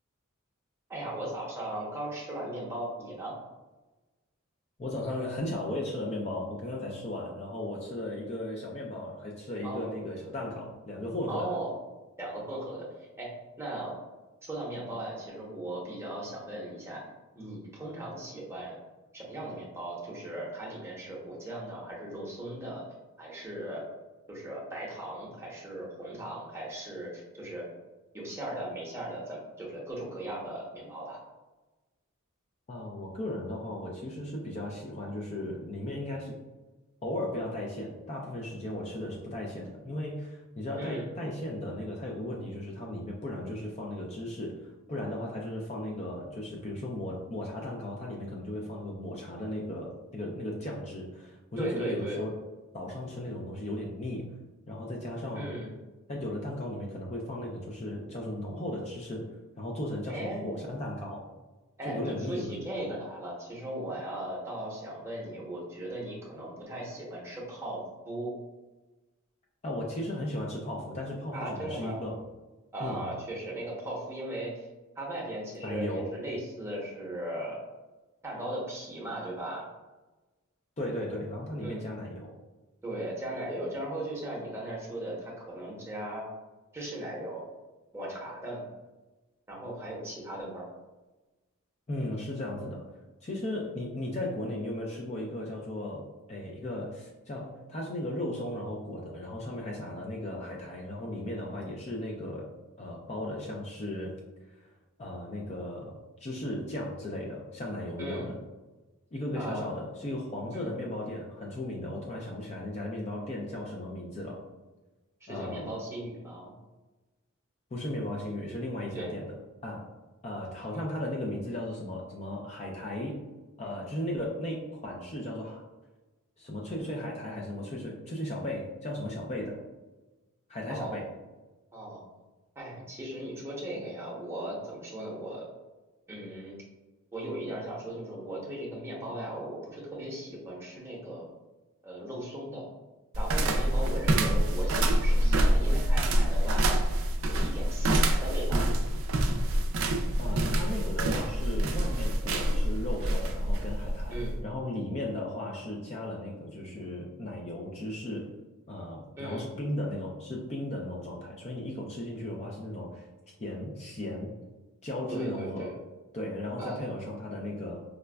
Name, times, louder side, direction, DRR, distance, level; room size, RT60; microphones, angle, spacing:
voice 1, 0.9-3.4 9.6-9.9 11.3-11.7 12.2-12.9 13.2-13.3 13.6-13.9 14.4-17.0 17.3-18.8 19.1-22.8 23.2-23.8 24.3-27.7 28.1-31.2 40.8-41.1 51.6-52.2 55.3-55.8 60.1-60.4 61.8-68.3 71.3-72.0 72.7-74.7 75.0-77.6 78.2-79.6 81.6-81.9 82.8-86.2 86.7-87.5 87.9-88.6 89.5-90.7 108.0-108.3 109.3-109.9 110.5-110.7 115.2-116.5 118.9-119.1 130.7-131.1 131.7-132.0 132.6-135.4 136.1-136.6 137.1-141.3 141.8-142.7 143.2-146.8 147.2-148.6 154.1-154.4 159.2-159.5 165.1-165.7 166.6-166.9, right 1 dB, 10° right, -5 dB, 0.8 m, -37 dB
voice 2, 4.8-11.6 32.7-36.4 37.0-52.4 52.7-54.3 54.7-55.5 56.1-59.3 59.6-61.3 61.8-62.5 69.6-72.2 72.8-73.0 75.6-76.2 80.8-82.4 91.9-92.9 93.2-102.5 102.8-104.2 104.5-104.6 105.0-108.4 109.1-114.4 115.3-115.8 117.7-119.3 119.6-119.9 120.2-123.2 123.6-125.6 126.4-129.6 130.5-131.1 150.2-158.3 158.7-163.1 163.4-164.4 164.8-165.7 166.1-167.8, left 1 dB, 30° left, -2 dB, 0.4 m, -36 dB
sound 1, 143.1-154.4, right 1 dB, 65° right, 0.4 m, -26 dB
4.8 x 2.2 x 2.2 m, 1.1 s
head